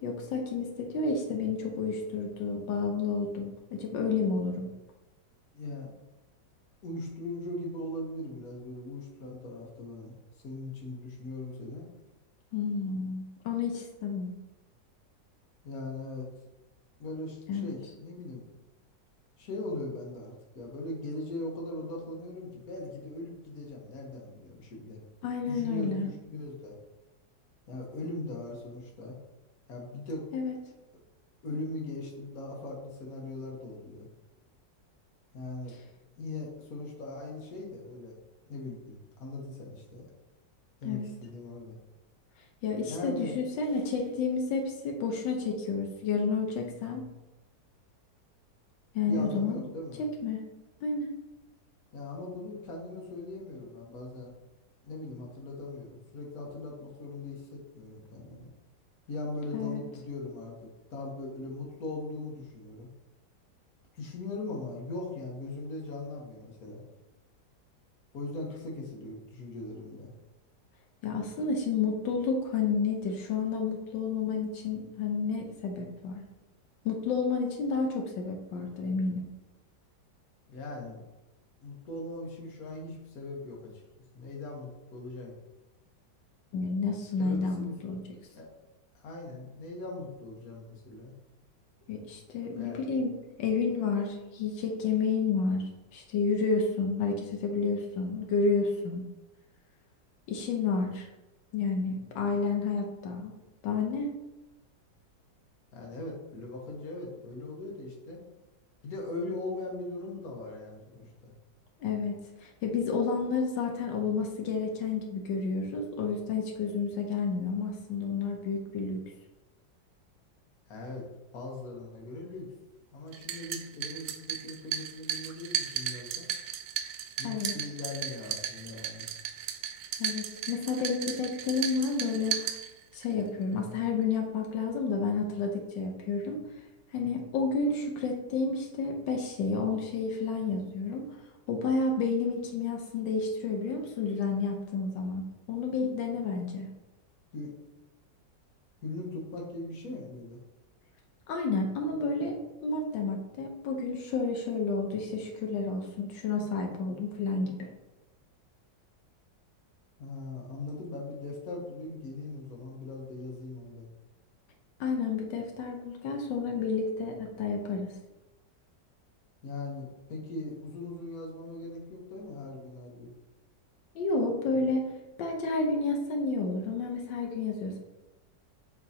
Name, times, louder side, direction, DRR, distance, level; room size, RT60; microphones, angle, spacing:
voice 1, 0.0-4.7 12.5-14.3 17.5-17.7 25.2-26.1 30.3-30.6 40.8-41.1 42.6-47.1 48.9-49.6 50.0-50.4 50.8-51.1 59.5-59.8 71.0-76.2 76.8-79.3 86.5-88.0 91.9-99.0 100.3-101.1 101.5-103.3 103.6-104.1 111.8-119.0 127.2-127.6 130.0-132.4 132.9-136.4 136.9-141.1 141.5-146.7 151.3-152.4 152.6-157.7 164.8-167.9 173.9-174.9 175.2-177.8, left 4 dB, 85° left, 2 dB, 1.5 m, -30 dB
voice 2, 5.5-5.9 6.8-10.1 10.4-11.9 15.6-16.3 17.0-18.5 19.4-25.0 25.5-26.8 27.7-29.2 29.7-30.3 31.4-34.1 35.3-35.8 36.2-38.1 38.5-40.1 40.8-41.8 42.9-43.4 43.6-43.9 49.1-50.0 51.9-54.3 54.8-58.5 59.1-62.9 64.0-66.8 68.1-70.1 80.5-81.0 81.6-83.8 84.2-85.3 87.2-87.7 88.3-88.5 89.0-91.1 92.6-92.8 105.7-108.2 108.8-111.3 120.7-121.1 121.3-122.5 122.9-126.3 127.2-129.1 147.3-147.5 148.8-150.4 160.0-163.9 169.4-173.1, left 2 dB, 55° left, -1 dB, 1.7 m, -40 dB
sound 1, 123.1-133.1, right 10 dB, 75° right, 1.1 m, -36 dB
7.3 x 4.7 x 2.8 m, 1.0 s
omnidirectional pair, 2.0 m